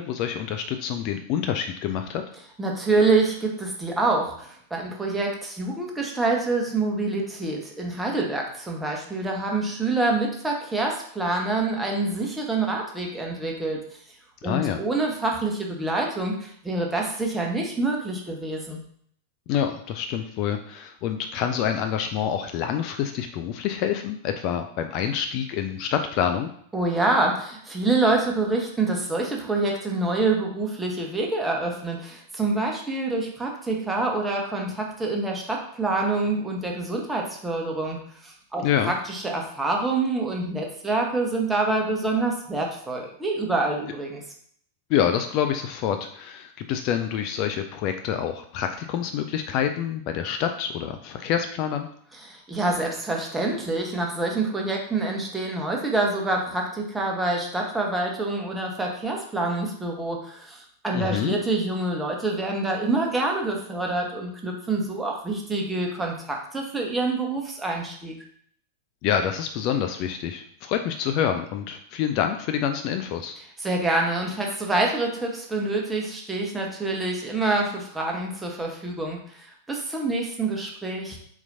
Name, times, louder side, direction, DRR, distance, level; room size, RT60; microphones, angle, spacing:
voice 1, 0.0-2.2 14.4-14.8 19.5-26.5 38.6-38.9 44.9-51.9 60.9-61.4 69.0-73.3, left 9 dB, 40° left, 6 dB, 0.3 m, -27 dB
voice 2, 2.6-13.8 14.4-18.8 26.7-44.2 52.1-68.1 73.6-81.2, right 2 dB, 10° right, -1 dB, 1.1 m, -26 dB
4.3 x 4.1 x 2.7 m, 0.63 s
figure-of-eight pair, 90°, 0 cm